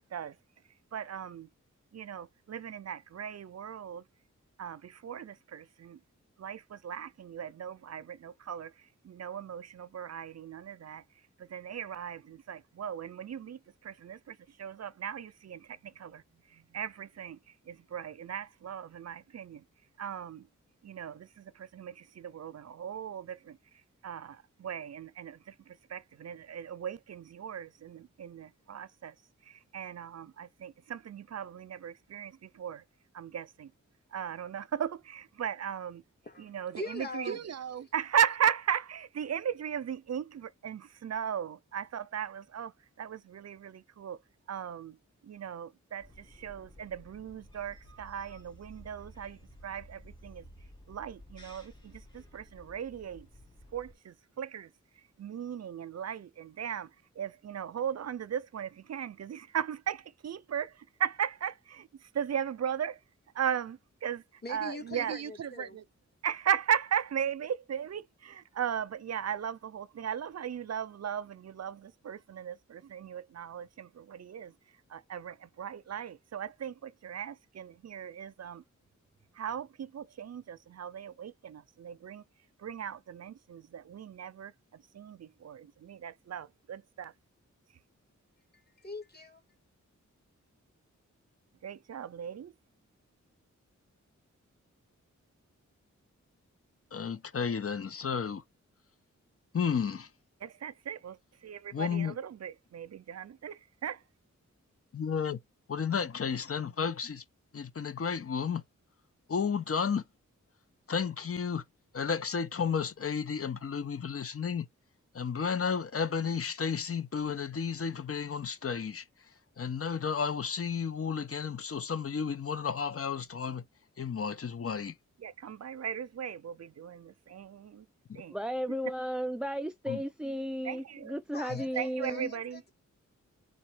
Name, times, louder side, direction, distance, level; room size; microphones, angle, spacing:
voice 1, 0.9-1.5 1.9-4.0 4.6-6.0 6.4-19.7 20.0-20.5 20.8-29.2 29.4-32.8 33.1-33.7 34.1-36.0 36.4-44.2 44.5-50.5 50.9-53.3 53.7-63.0 63.3-65.8 66.2-78.6 79.3-82.2 82.6-87.1 91.6-92.5 100.4-104.0 125.2-127.9 128.1-128.3 130.6-131.2 131.8-132.6, right 8 dB, 60° right, 0.5 m, -37 dB
voice 2, 36.3-37.4 64.4-65.8 88.8-89.4 131.3-132.2, left 2 dB, 35° left, 1.7 m, -42 dB
sound 1, 46.0-53.9, equal, 15° left, 2.1 m, -54 dB
voice 3, 96.9-98.4 99.5-100.1 101.7-102.1 104.9-105.4 105.7-107.2 107.5-108.6 109.3-110.0 110.9-111.6 111.9-114.7 115.1-119.0 119.6-123.6 124.0-124.9 128.1-128.2 129.9-130.0 131.5-131.6, left 6 dB, 50° left, 0.8 m, -32 dB
voice 4, 128.3-132.3, equal, 5° right, 0.3 m, -34 dB
4.1 x 2.3 x 4.4 m
wide cardioid pair, 95°, 30 cm